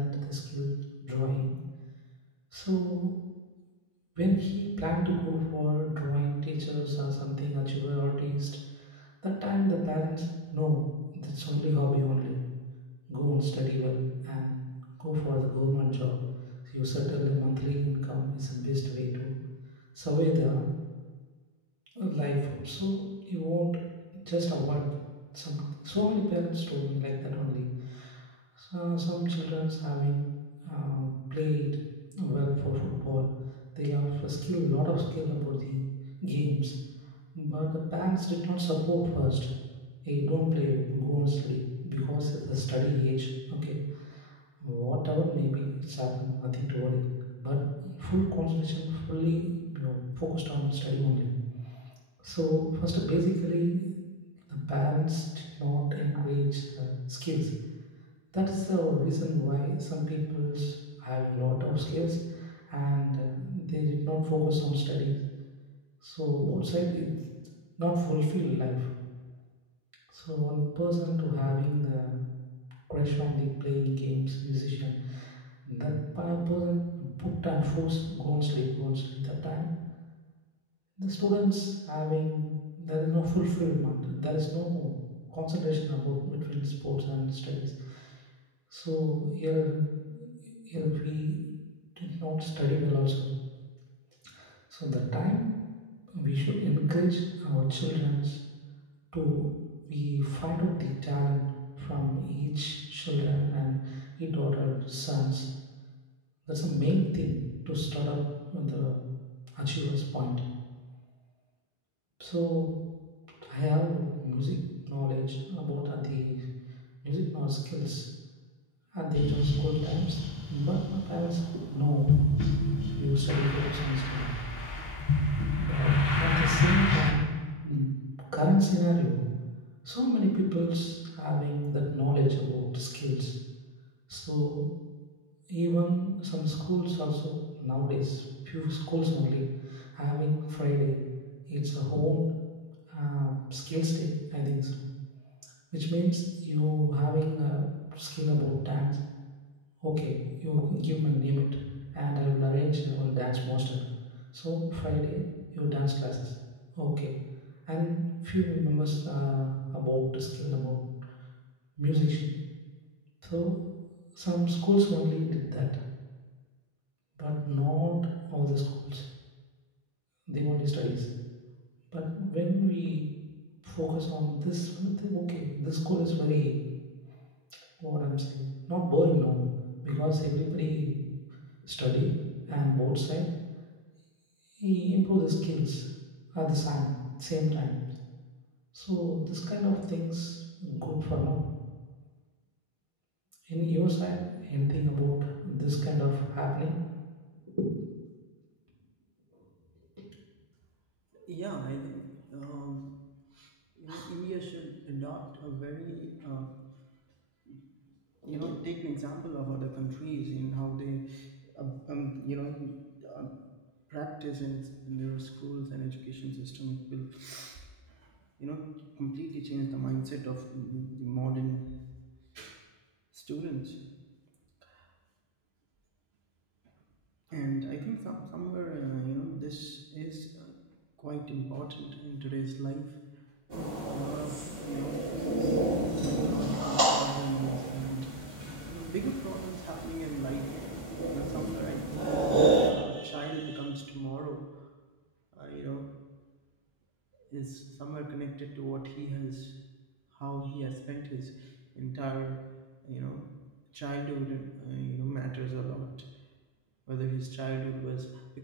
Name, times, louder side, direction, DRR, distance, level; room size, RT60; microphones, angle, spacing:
voice 1, 0.0-1.6 2.5-3.2 4.2-8.5 8.8-10.9 11.1-12.4 13.1-14.6 15.0-16.1 16.7-19.4 20.0-20.7 22.0-23.7 24.1-24.9 25.3-28.2 28.6-30.3 30.6-31.8 32.2-33.3 33.8-35.9 36.2-36.7 37.3-39.5 40.0-44.3 44.6-47.0 47.4-51.3 51.6-51.8 52.2-54.0 54.5-57.5 58.3-65.2 66.0-67.2 67.8-68.9 70.1-72.2 72.9-75.4 75.7-79.7 81.0-85.0 85.3-88.1 88.7-91.5 92.0-93.3 94.4-95.5 96.1-98.4 99.1-99.5 99.9-101.4 101.8-105.5 106.5-108.2 108.5-109.0 109.6-110.4 112.2-112.8 113.4-114.6 114.9-116.4 117.0-118.1 118.9-120.2 120.5-122.1 123.0-124.3 125.6-127.9 128.3-129.3 129.9-133.4 134.1-134.7 135.5-141.0 141.5-142.2 142.9-144.9 145.7-147.7 147.9-149.0 149.8-151.6 151.9-153.8 154.3-155.2 155.5-156.3 156.8-157.1 157.7-160.8 161.8-162.4 163.2-163.6 164.2-165.8 167.2-169.0 170.3-171.1 171.9-173.1 173.6-176.6 177.8-179.4 179.8-181.1 181.6-182.1 182.5-183.3 184.6-185.8 186.3-186.9 187.2-187.8 188.7-191.5 193.5-196.8 197.6-197.7 208.2-208.3, equal, 30° right, -4 dB, 1.9 m, -29 dB
sound 1, 119.1-127.1, left 3 dB, 70° left, 1.2 m, -28 dB
voice 2, 201.1-203.0 203.3-206.5 207.5-207.6 208.3-211.3 211.5-212.7 213.0-213.3 213.9-218.1 218.4-218.6 219.0-221.6 222.3-222.6 223.1-223.8 224.6-224.9 227.3-230.6 231.0-233.0 233.6-235.1 235.9-238.4 238.7-240.6 241.1-244.7 245.3-245.9 247.1-249.6 250.1-252.4 252.8-253.2 253.7-256.1 256.9-258.4, right 5 dB, 80° right, 2 dB, 1.0 m, -37 dB
sound 2, 233.5-242.7, right 2 dB, 65° right, 2.1 m, -30 dB
10.0 x 8.0 x 2.7 m, 1.4 s
omnidirectional pair, 1.0 m